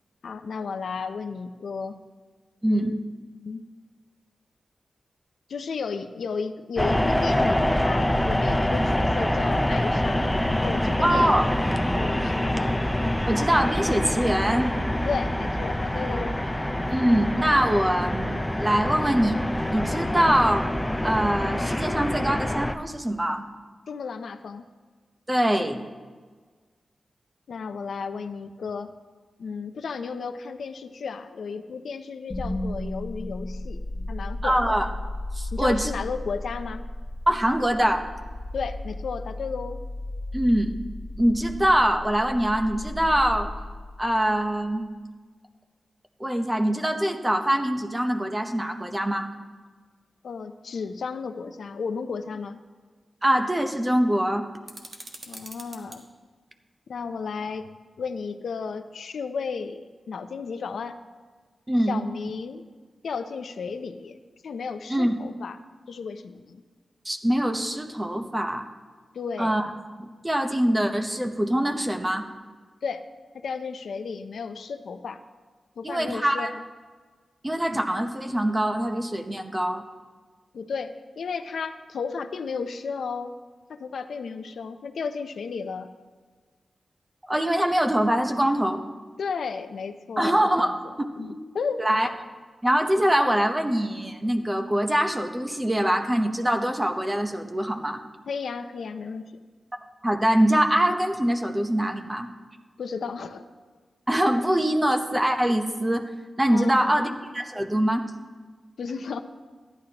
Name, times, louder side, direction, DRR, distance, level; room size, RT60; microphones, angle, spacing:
voice 1, 0.2-2.0 2.6-3.0 3.4-3.6 5.5-11.4 11.9-12.8 15.0-16.4 23.9-24.7 27.5-28.9 29.4-33.8 34.1-34.8 35.5-36.9 38.5-39.8 50.2-52.6 55.3-56.1 56.9-57.7 58.0-61.0 61.9-62.6 63.0-64.2 64.4-65.6 65.9-66.6 69.1-69.6 72.8-73.0 73.3-75.2 75.8-76.6 80.5-83.3 83.7-85.9 89.2-90.7 91.2-91.9 98.3-99.4 102.8-103.4 106.5-107.2 108.8-109.2, left 5 dB, 85° left, 9 dB, 0.5 m, -33 dB
voice 2, 2.6-2.9 11.0-11.5 13.2-14.7 16.9-19.4 19.7-20.7 21.0-23.4 25.3-25.8 34.4-34.9 35.3-35.9 37.3-38.1 40.3-40.7 41.2-43.5 44.0-44.9 46.2-49.3 53.2-54.4 61.7-62.0 64.9-65.1 67.0-68.7 69.4-69.7 70.0-72.2 75.8-76.5 77.4-79.8 87.3-88.8 90.2-90.7 91.2-91.3 91.8-92.1 92.6-98.0 100.0-102.3 104.1-106.0 106.4-108.0, right 1 dB, 15° right, 5 dB, 0.8 m, -23 dB
sound 1, 6.8-22.8, left 1 dB, 10° left, 0.5 m, -25 dB
sound 2, 32.3-44.4, left 1 dB, 25° left, 1.5 m, -35 dB
sound 3, 54.6-56.0, right 2 dB, 55° right, 1.4 m, -43 dB
14.5 x 11.0 x 2.9 m, 1.5 s
wide cardioid pair, 95°, 0 cm